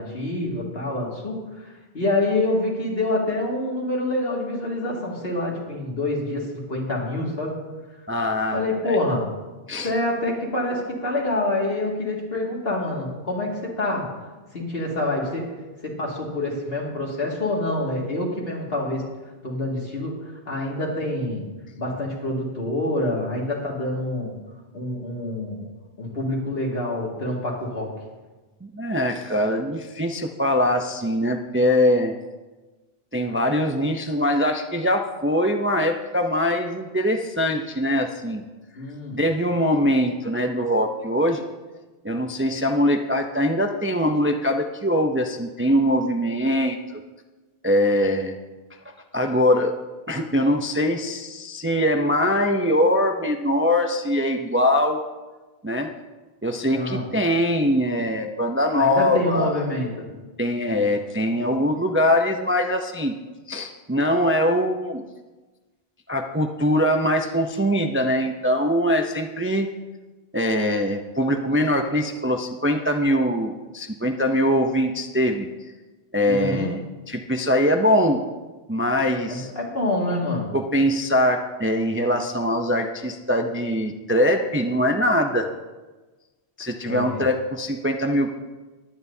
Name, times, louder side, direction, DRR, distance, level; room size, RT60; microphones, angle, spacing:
voice 1, 0.0-1.7 1.9-7.6 8.5-9.3 9.8-14.1 14.5-15.5 15.8-19.1 19.4-21.5 21.8-24.4 24.7-25.6 26.0-27.9 38.8-39.2 56.7-57.0 58.7-60.1 76.3-76.9 79.3-80.5 86.9-87.2, left 1 dB, 65° left, -2 dB, 2.5 m, -26 dB
voice 2, 8.1-9.0 9.7-9.9 28.6-32.1 33.1-38.4 39.2-41.4 42.0-47.0 47.6-48.4 49.1-49.7 50.1-55.0 55.6-55.9 56.4-59.6 60.4-63.1 63.5-65.0 66.1-69.7 70.3-75.5 76.1-76.8 77.1-78.2 78.7-79.5 80.5-85.5 86.6-88.4, equal, 15° right, 4 dB, 0.5 m, -22 dB
21.0 x 9.2 x 2.7 m, 1.2 s
omnidirectional pair, 1.1 m